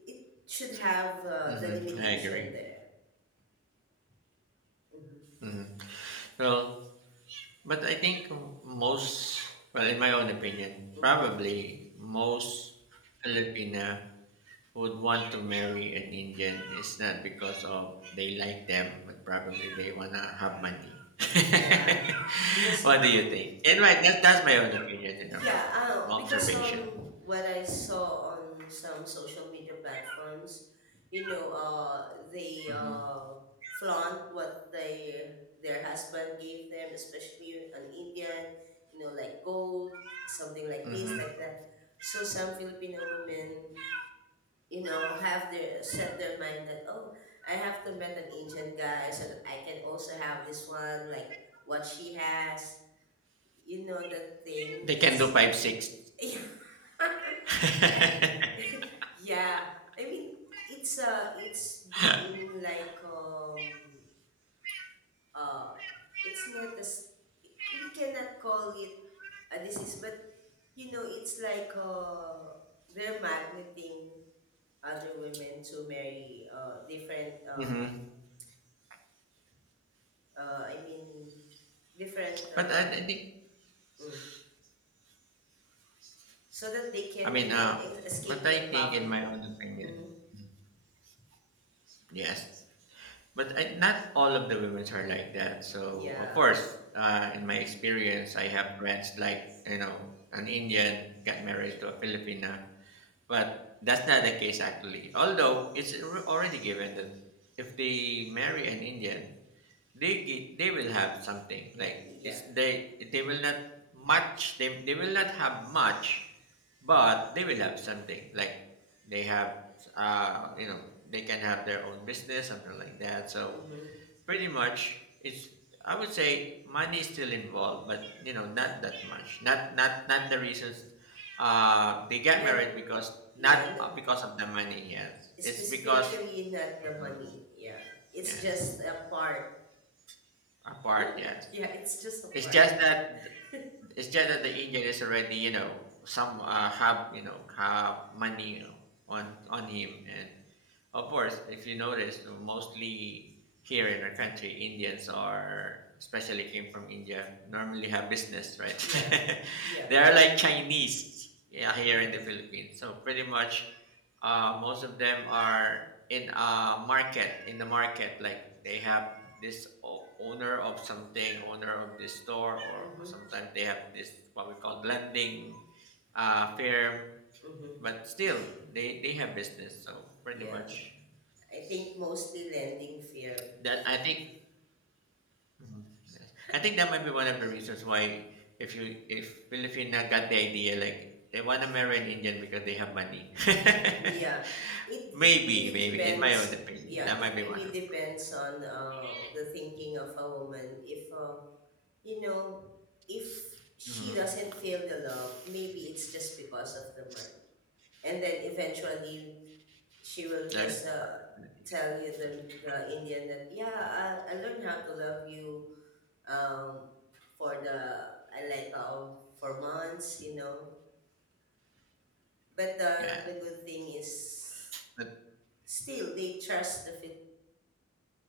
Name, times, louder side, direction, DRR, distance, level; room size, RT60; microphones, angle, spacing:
voice 1, 0.5-2.8 4.9-5.2 11.0-11.3 21.6-22.0 22.5-22.8 25.3-30.6 31.1-33.4 33.8-38.5 38.9-39.9 40.3-41.5 42.0-43.7 44.7-51.2 51.7-52.7 53.6-55.1 56.2-58.0 58.5-58.7 59.2-59.6 60.0-60.3 60.7-64.0 65.3-65.8 66.4-67.0 67.7-68.9 69.5-70.1 70.8-72.5 72.9-74.2 74.8-77.9 80.3-81.4 81.9-83.0 84.0-84.2 86.5-89.3 89.8-90.1 95.9-96.4 112.0-112.4 123.5-123.9 132.3-132.5 133.4-133.8 135.4-139.4 141.0-141.1 141.5-142.6 143.5-143.6 158.8-159.1 159.7-159.9 161.8-162.2 172.8-173.1 177.4-177.7 178.3-178.5 180.3-180.7 181.5-183.5 186.4-186.5 193.6-193.7 194.0-196.5 196.9-201.4 202.0-202.6 203.1-203.5 203.8-207.3 208.0-209.3 210.0-211.2 211.7-215.6 216.2-216.8 217.4-219.1 219.4-220.7 222.5-224.7 225.7-227.1, equal, 65° right, 1 dB, 4.3 m, -37 dB
voice 2, 1.5-2.5 5.4-6.7 7.3-12.7 13.2-14.0 14.8-25.5 26.1-26.8 29.9-30.2 31.1-31.4 32.6-33.0 33.6-33.8 40.1-40.4 40.8-41.3 42.0-42.2 43.0-43.2 43.8-44.1 44.9-45.2 54.7-55.9 57.2-58.2 58.6-58.8 60.5-60.7 61.9-62.4 63.6-63.8 64.6-64.9 65.8-66.7 67.6-67.9 69.2-69.4 77.6-78.0 82.6-83.2 84.1-84.4 87.2-87.8 88.2-89.9 90.3-90.5 92.1-92.4 92.9-96.7 96.9-99.4 99.6-100.0 100.3-102.6 103.3-103.5 103.8-107.0 107.6-109.3 109.9-111.9 112.2-113.5 113.9-116.2 116.8-118.5 119.1-119.5 119.9-123.6 124.3-125.0 125.2-125.5 125.8-130.8 131.1-133.1 133.4-135.1 135.4-136.2 137.0-137.1 137.7-137.9 138.2-138.4 140.6-141.4 142.3-143.5 144.0-148.7 149.1-150.3 150.9-153.2 153.7-155.8 156.1-163.6 164.2-165.8 166.1-168.3 168.6-174.1 174.4-175.6 176.1-177.0 177.8-178.4 178.7-180.9 183.6-184.2 185.7-186.2 186.6-188.1 188.6-190.9 191.3-194.1 194.4-194.9 195.1-197.6 199.0-199.3 203.9-204.2 207.2-207.3 210.5-210.7 223.1-223.2 224.7-225.1, right 3 dB, 90° right, 6 dB, 2.1 m, -30 dB
18.5 x 6.8 x 8.1 m, 0.84 s
head